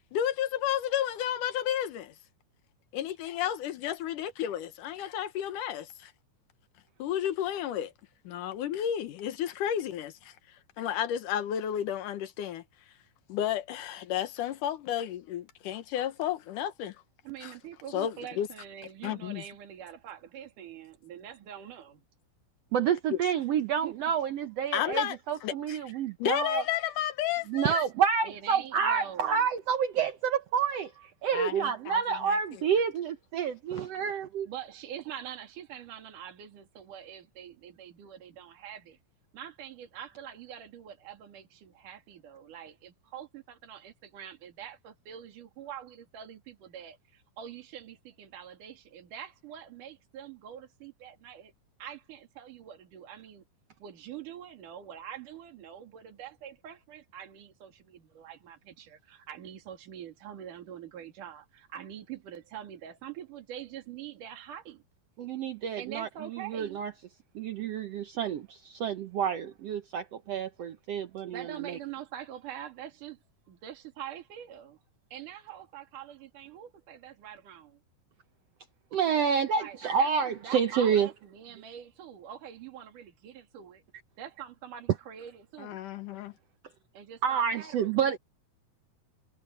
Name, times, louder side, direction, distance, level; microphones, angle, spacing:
voice 1, 0.1-2.1 2.9-6.1 7.0-7.9 8.2-10.3 10.8-12.6 13.3-17.0 17.4-17.5 17.9-18.5 19.0-19.4 24.7-25.8 26.2-27.8 31.3-32.0 32.3-32.4 85.6-86.3, left 10 dB, 70° left, 2.5 m, -32 dB
voice 2, 17.2-22.0 23.8-24.0 28.2-29.5 34.5-39.0 39.3-51.5 51.8-53.4 53.8-64.8 65.8-66.8 71.2-73.2 73.5-74.8 75.1-77.8 79.6-83.8 84.2-85.8 86.9-88.2, right 10 dB, 60° right, 4.0 m, -44 dB
voice 3, 22.7-26.6 27.5-34.5 65.2-66.9 67.3-71.8 78.9-81.1 87.2-88.2, right 7 dB, 85° right, 1.4 m, -29 dB
omnidirectional pair, 4.3 m